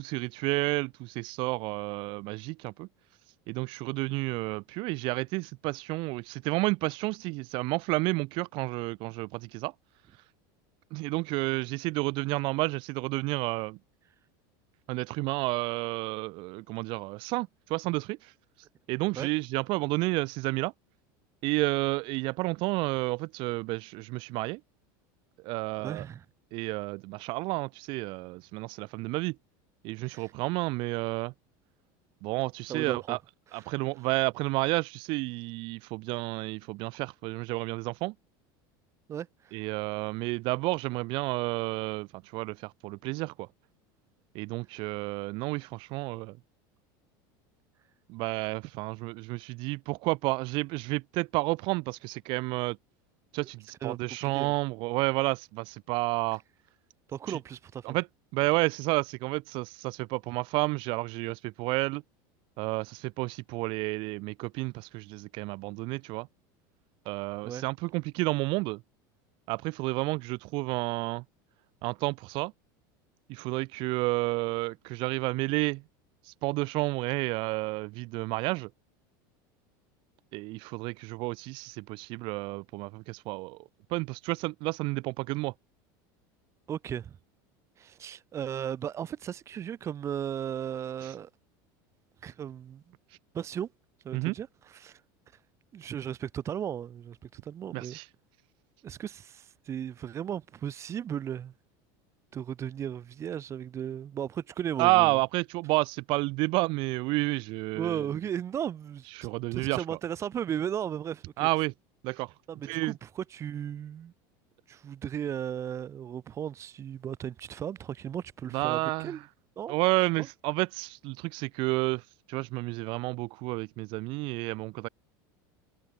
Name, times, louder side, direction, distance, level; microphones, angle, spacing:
voice 1, 0.0-2.9 3.5-9.7 10.9-13.8 14.9-18.3 18.9-20.7 21.4-24.6 25.4-26.0 26.5-29.4 29.8-31.3 32.2-33.2 33.5-38.1 39.5-43.5 44.4-46.3 48.1-52.8 53.3-56.4 57.3-57.4 57.8-58.1 58.3-62.0 62.6-66.3 67.1-68.8 69.5-71.2 71.8-72.5 73.3-75.8 76.3-78.7 80.3-83.6 83.9-85.5 91.0-91.1 94.1-94.3 97.7-98.1 104.8-108.0 109.2-109.8 111.4-111.7 112.0-112.3 112.6-113.0 118.5-119.2 119.7-122.0 122.3-124.9, right 24 dB, 50° right, 1.9 m, -30 dB
voice 2, 25.8-26.2 30.0-30.3 32.7-33.2 33.5-33.8 39.1-39.6 53.4-53.5 53.8-54.5 57.1-58.0 67.4-67.6 86.7-87.2 87.8-91.3 92.2-92.9 93.3-93.7 94.0-95.0 95.7-98.0 98.8-101.5 102.3-105.2 107.7-109.1 109.5-111.5 112.5-114.1 114.7-119.2 119.6-119.8 120.2-120.3, right 9 dB, 25° right, 5.9 m, -36 dB
supercardioid pair, 160°, 11 cm